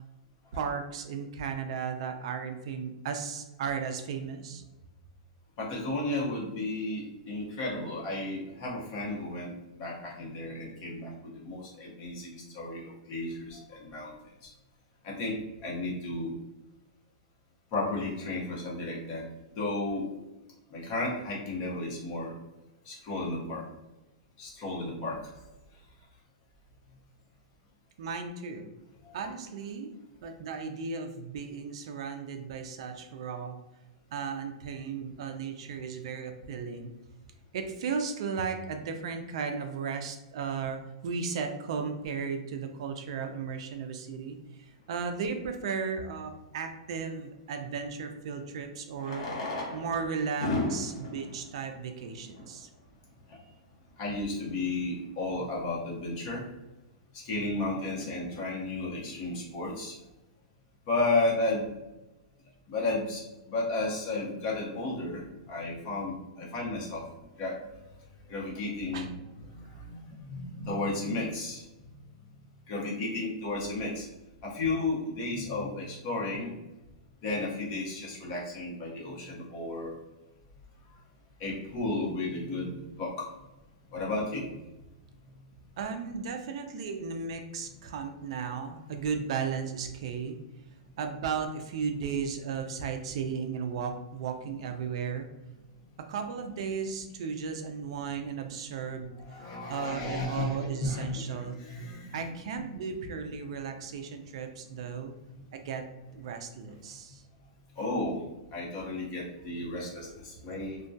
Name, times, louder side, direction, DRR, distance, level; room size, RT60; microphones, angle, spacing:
voice 1, 0.5-4.6 28.0-28.7 29.1-29.9 30.2-33.6 34.1-36.9 37.5-49.2 49.7-52.7 68.9-69.1 85.8-90.4 91.0-95.3 96.1-99.4 99.7-101.6 102.1-105.1 105.5-105.9 106.1-107.2, right 6 dB, 60° right, 6 dB, 0.3 m, -35 dB
voice 2, 5.6-9.5 9.8-14.1 14.4-14.5 15.0-16.3 17.7-19.3 19.5-20.1 20.7-22.4 22.8-23.6 24.4-25.2 29.0-29.1 53.3-53.4 54.0-56.5 57.1-60.0 60.9-61.7 62.7-67.8 68.3-69.1 69.5-71.6 72.7-74.1 74.4-76.5 77.2-80.0 81.4-83.3 83.9-84.6 99.2-102.3 105.3-105.4 107.7-108.2 108.5-110.8, left 2 dB, 30° left, -3 dB, 0.7 m, -33 dB
Fireworks, 45.4-45.5 47.8-47.9 48.9-52.7 53.4-53.5 53.7-53.8 54.0-54.1 54.6-54.9, left 2 dB, 80° left, 1.0 m, -35 dB
2.2 x 2.2 x 2.6 m, 1.0 s
supercardioid pair, 165°, 3 cm